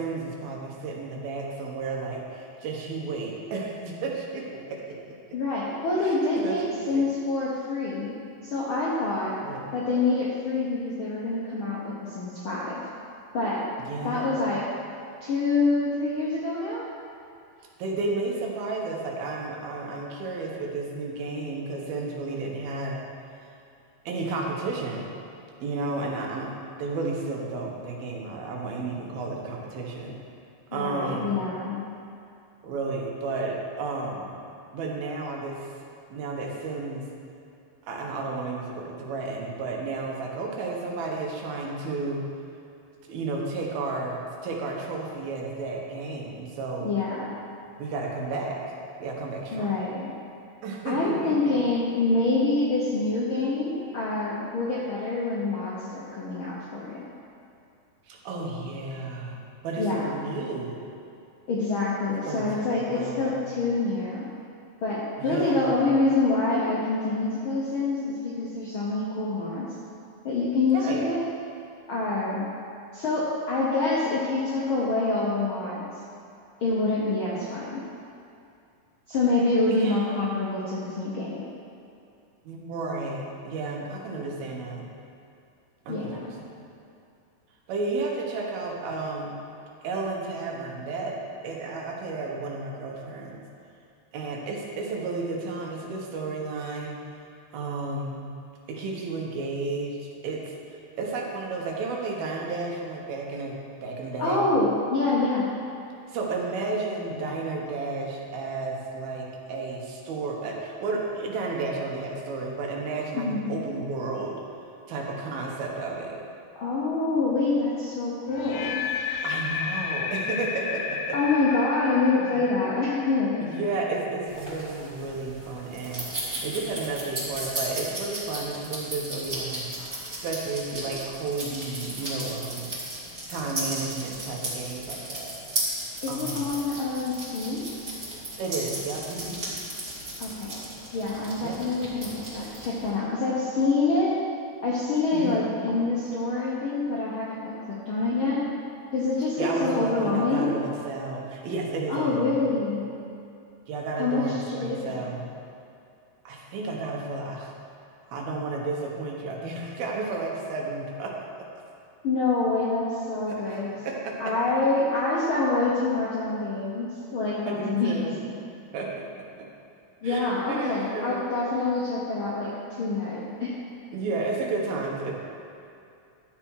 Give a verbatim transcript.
It's probably sitting in the back somewhere like, just you wait. Just you wait. Right. Well, they did make Sims four free. So I thought that they made it free because they were going to come out with Sims five. But yeah. That was like two, three years ago now? They, they may surprise us. Like, I'm, I'm, I'm curious with this new game because Sims really didn't have any competition, you know, and I, they really still don't. The game, I, I wouldn't even call it a competition. Um, yeah. Really, but um, but now I guess now that Sims, I, I don't want to use the word threaten, but now it's like, okay, somebody is trying to, you know, take our take our trophy as that game. So yeah, we gotta come back. We gotta come back strong. Right. I'm thinking maybe this new game uh, will get better when mods start coming out for it. Oh yeah, but it's yeah. not new. Exactly. So it's like it's still too new. But really, the only reason why I continue to play Sims is because there's so many cool mods that you can use with it. Um, so I guess if you took away all the mods, it wouldn't be as fun. So maybe it would be more comparable to this new game. Right. Yeah, I can understand that. I can yeah. understand. But you have to check out um, Ellen Tavern. That it, I, I played that with one of my girlfriends, and it's it's a really good time. It's a good storyline. Um, it keeps you engaged. It's it's like one of those. Like, you ever play Diner Dash like back in the back in the day? Oh yeah, yeah. So imagine Diner Dash as like a story. Like, what Diner Dash only had a story, but imagine like an open world type of concept of it. Oh wait, that's so cool. I know. Oh my god, I need to play that. Yeah, it's, it's really, really fun, and it just had another big part, but it's really fun. It's really good for you, especially if you like cozy, you know, um, time management type of games like that. Is um, it on uh, Steam? It is, yeah. Okay, yeah, I definitely check that out, because I've seen it, I've seen it like in the store, I think, but I haven't like, clicked on it yet, because it just yeah, looks so overwhelming. Yes, it is. Oh, really? Yeah, I got it on spring sale. I think I got it for like, I don't want to disappoint you. I think I got it for like seven dollars. No way, that's so good. I I spent way too much on games. Like, amazing. Yeah, okay. I'll definitely check it out like tonight. Yeah, it's a good time too.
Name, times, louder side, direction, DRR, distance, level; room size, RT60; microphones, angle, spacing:
voice 1, 0.0-5.0 6.0-6.1 6.4-7.0 9.4-9.7 13.8-14.3 17.8-23.1 24.1-25.1 25.6-30.2 30.7-31.4 32.6-34.4 34.7-35.6 36.1-37.0 37.8-42.2 43.1-46.9 47.8-48.6 49.0-49.8 50.6-51.6 58.1-60.8 62.2-63.5 65.2-65.9 70.7-71.0 79.7-80.1 82.5-84.9 85.9-86.2 86.5-86.6 87.7-89.4 89.8-91.2 91.4-93.4 94.1-97.0 97.5-98.3 98.7-103.6 103.8-104.5 106.1-114.4 114.9-116.2 119.2-121.2 122.1-122.5 123.4-126.1 126.4-132.7 133.3-135.4 136.1-136.4 138.4-139.4 141.4-141.6 145.1-145.4 149.4-152.6 153.7-155.3 156.2-157.5 158.1-161.1 163.5-164.3 167.5-168.1 168.7-169.0 170.0-170.2 170.5-171.2 173.9-175.1, right 3 dB, 90° right, -1 dB, 3.2 m, -32 dB
voice 2, 5.3-8.1 8.4-9.4 9.7-12.8 13.3-13.6 14.0-14.6 15.2-16.9 30.7-31.8 46.8-47.3 49.5-50.1 50.8-57.0 59.8-60.1 61.5-64.3 64.8-69.7 70.2-71.2 71.9-72.5 72.9-75.8 76.6-77.8 79.1-81.4 85.9-86.3 104.2-105.6 113.1-113.5 116.6-118.8 121.1-123.4 136.0-137.6 140.2-140.6 140.9-144.2 144.6-148.4 148.9-150.5 151.9-152.9 154.0-154.2 154.5-155.0 162.0-163.7 164.2-168.0 170.0-173.5, left 3 dB, 70° left, -6 dB, 1.2 m, -26 dB
sound 1, 118.3-124.3, left 6 dB, 90° left, 1.7 m, -32 dB
sound 2, 124.3-142.9, right 1 dB, 20° right, 2.2 m, -35 dB
12.5 x 7.6 x 4.8 m, 2.5 s
omnidirectional pair, 4.1 m